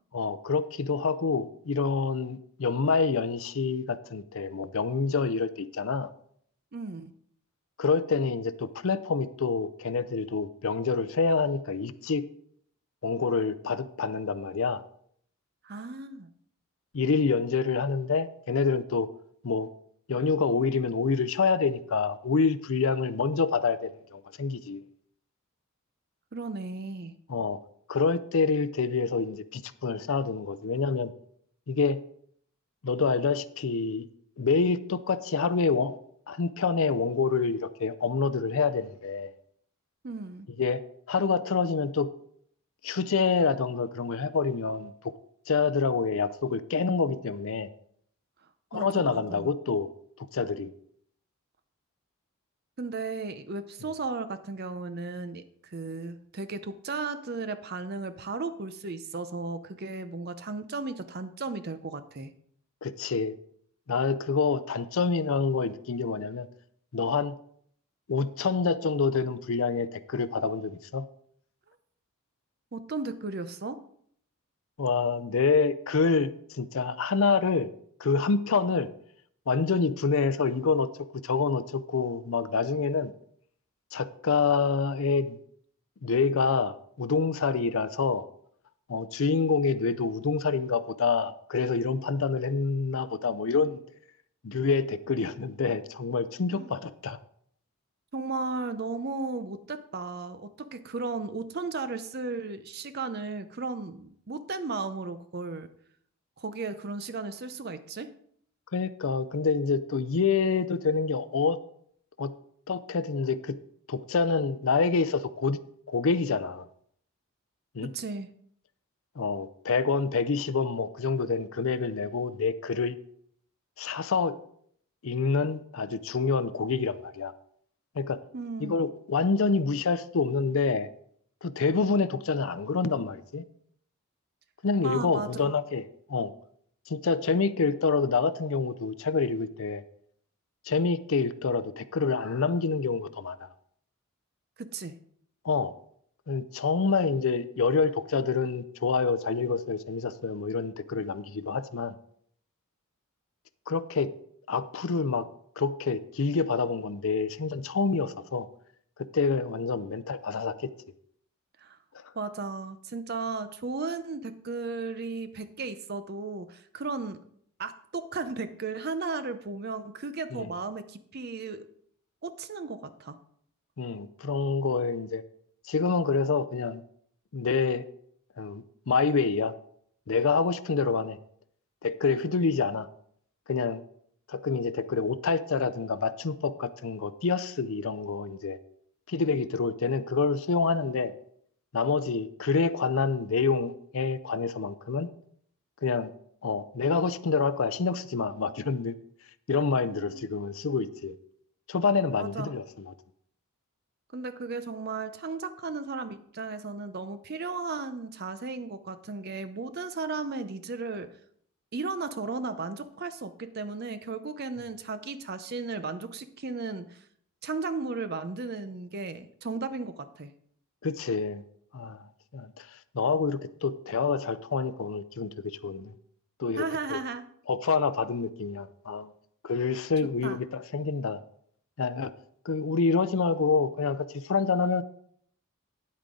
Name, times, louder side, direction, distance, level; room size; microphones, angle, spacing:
voice 1, 0.1-6.1 7.8-12.2 13.0-14.8 16.9-19.1 19.4-19.7 20.1-24.8 27.3-27.6 27.9-31.1 31.7-32.0 32.8-34.1 34.4-36.0 36.3-39.3 40.6-40.8 41.1-42.1 42.8-44.9 45.5-47.7 48.7-49.9 50.3-50.7 62.8-63.4 63.9-66.5 66.9-67.4 68.1-71.1 74.8-77.7 78.0-78.9 79.5-80.9 81.2-83.1 83.9-85.4 86.0-88.2 88.9-93.8 94.4-97.2 108.7-111.6 112.2-112.3 112.7-113.6 113.9-115.6 115.9-116.7 117.7-117.9 119.2-122.9 123.8-124.4 125.0-127.3 128.0-128.2 128.6-130.9 131.4-133.4 134.6-135.8 136.1-136.3 136.9-139.8 140.7-143.5 145.4-145.7 146.3-151.9 153.7-154.1 154.5-155.2 155.6-158.5 159.1-160.5 161.9-162.0 170.3-170.5 173.8-175.2 175.7-176.8 177.3-177.8 178.4-179.5 180.1-181.2 181.8-182.9 183.5-183.8 184.3-188.6 189.1-191.1 191.7-195.1 195.8-196.1 196.4-198.9 199.5-201.2 201.7-202.9 220.8-221.4 221.7-222.7 222.9-225.9 226.4-227.0 227.5-229.1 229.4-231.2 231.8-232.1 232.5-234.8, left 5 dB, 70° left, 0.5 m, -27 dB
voice 2, 6.7-7.1 15.6-16.3 26.3-27.2 40.0-40.5 48.7-49.5 52.8-62.3 72.7-73.8 96.5-96.7 98.1-105.7 106.4-108.1 117.8-118.3 128.3-128.8 134.8-135.5 144.6-145.0 161.6-161.8 162.2-167.2 167.6-171.7 172.2-173.2 199.9-200.2 202.2-202.5 204.1-211.1 211.7-217.0 217.4-220.3 226.6-227.2 230.2-230.4, right 3 dB, 45° right, 0.6 m, -35 dB
9.5 x 8.6 x 3.8 m
head